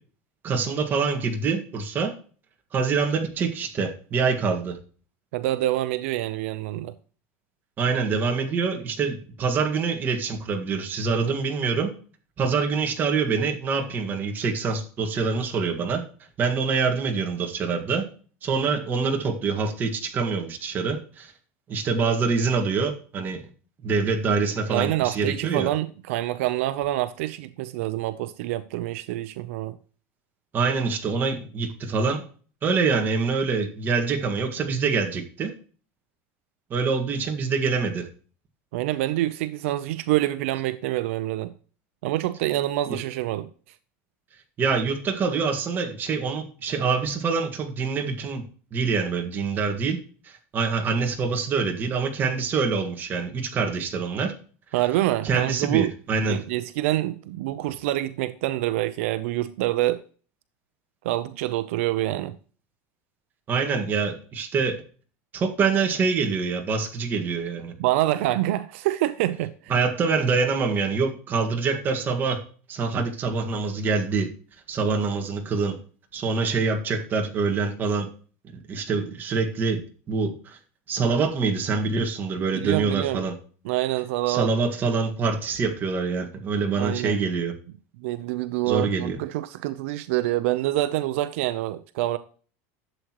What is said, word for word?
Kasım'da falan girdi Bursa. Haziran'da bitecek işte. Bir ay kaldı. Kadar devam ediyor yani bir yandan da. Aynen devam ediyor. İşte pazar günü iletişim kurabiliyoruz. Siz aradım bilmiyorum. Pazar günü işte arıyor beni. Ne yapayım hani yüksek lisans dosyalarını soruyor bana. Ben de ona yardım ediyorum dosyalarda. Sonra onları topluyor. Hafta içi çıkamıyormuş dışarı. İşte bazıları izin alıyor. Hani devlet dairesine falan Aynen gitmesi hafta içi gerekiyor ya. falan kaymakamlığa falan hafta içi gitmesi lazım apostil yaptırma işleri için falan. Aynen işte ona gitti falan. Öyle yani Emre öyle gelecek ama yoksa bizde gelecekti. Öyle olduğu için bizde gelemedi. Aynen ben de yüksek lisans hiç böyle bir plan beklemiyordum Emre'den. Ama çok da inanılmaz da şaşırmadım. Ya yurtta kalıyor aslında şey onun şey abisi falan çok dinle bütün değil yani böyle dindar değil. A- a- Annesi babası da öyle değil ama kendisi öyle olmuş yani. Üç kardeşler onlar. Harbi mi? Belki Kendisi bir bu aynen. e- eskiden bu kurslara gitmektendir belki ya. Bu yurtlarda kaldıkça da oturuyor bu yani. Aynen ya işte çok benden şey geliyor ya baskıcı geliyor yani. Bana da kanka. Hayatta ben dayanamam yani. Yok kaldıracaklar sabah. Sa hadi sabah namazı geldi. Sabah namazını kılın. Sonra şey yapacaklar öğlen falan. İşte sürekli bu salavat mıydı? Sen biliyorsundur böyle Biliyorum dönüyorlar biliyorum. falan. Aynen salavat. Salavat falan partisi yapıyorlar yani. Öyle bana şey Aynen. geliyor. Belli bir Zor dua. geliyor. Kanka çok sıkıntılı işler ya. Ben de zaten uzak yani o kavram.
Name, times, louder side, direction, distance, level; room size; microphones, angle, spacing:
voice 1, 0.4-2.2 2.7-4.8 7.8-11.9 12.4-16.0 16.4-18.1 18.4-21.3 21.7-23.4 23.8-25.7 30.5-32.2 32.6-35.5 36.7-38.1 44.6-48.4 48.7-50.0 50.2-54.3 55.2-56.4 63.5-64.8 65.3-67.7 69.7-72.4 72.7-74.3 74.7-75.8 76.1-78.1 78.7-79.8 80.1-80.6 80.9-83.3 84.3-87.5 88.7-89.2, right 5 dB, 30° right, 1.8 m, -25 dB
voice 2, 5.3-6.9 24.7-29.8 38.7-41.5 42.0-43.5 54.7-55.9 56.3-60.0 61.0-62.3 67.8-69.5 82.5-83.2 83.6-84.5 86.8-87.2 88.0-92.2, right 15 dB, 75° right, 0.6 m, -26 dB
11.5 x 7.9 x 3.0 m
supercardioid pair, 150°, 7 cm